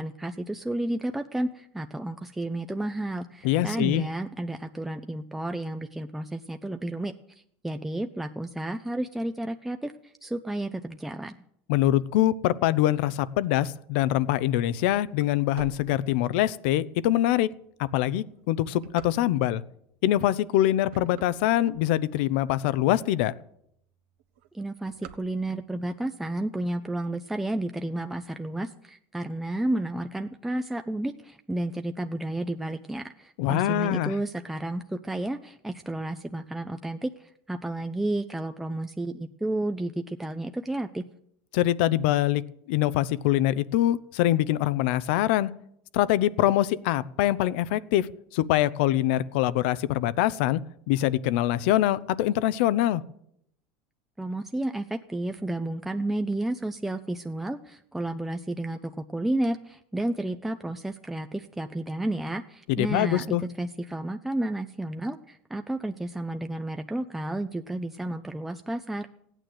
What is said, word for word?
khas itu sulit didapatkan atau ongkos kirimnya itu mahal. Iya sih. Kadang ada aturan impor yang bikin prosesnya itu lebih rumit. Jadi pelaku usaha harus cari cara kreatif supaya tetap jalan. Menurutku, perpaduan rasa pedas dan rempah Indonesia dengan bahan segar Timor Leste itu menarik, apalagi untuk sup atau sambal. Inovasi kuliner perbatasan bisa diterima pasar luas tidak? Inovasi kuliner perbatasan punya peluang besar ya diterima pasar luas karena menawarkan rasa unik dan cerita budaya di baliknya. Konsumen Wah, itu sekarang suka ya eksplorasi makanan otentik, apalagi kalau promosi itu di digitalnya itu kreatif. cerita di balik inovasi kuliner itu sering bikin orang penasaran. Strategi promosi apa yang paling efektif supaya kuliner kolaborasi perbatasan bisa dikenal nasional atau internasional? Promosi yang efektif gabungkan media sosial visual, kolaborasi dengan toko kuliner, dan cerita proses kreatif tiap hidangan ya. Ide bagus Nah, tuh. ikut festival makanan nasional atau kerjasama dengan merek lokal juga bisa memperluas pasar.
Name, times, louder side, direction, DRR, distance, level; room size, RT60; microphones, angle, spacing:
voice 1, 0.0-7.1 7.6-11.4 24.5-41.0 54.2-69.1, right 1 dB, 5° right, 6 dB, 0.5 m, -31 dB
voice 2, 3.4-4.0 11.7-17.5 17.9-19.6 20.0-23.3 33.4-34.1 41.5-42.4 42.7-45.5 45.9-48.1 48.3-50.6 50.9-53.0 62.7-63.4, left 13 dB, 75° left, 17 dB, 0.7 m, -24 dB
sound 1, 14.8-16.6 17.2-17.3 18.0-19.7 20.3-20.5 20.8-22.4 22.9-23.0 23.2-23.3 23.6-23.9 24.2-25.8, right 9 dB, 75° right, 1.2 m, -47 dB
15.5 x 9.1 x 7.8 m, 0.73 s
supercardioid pair, 135°, 6 cm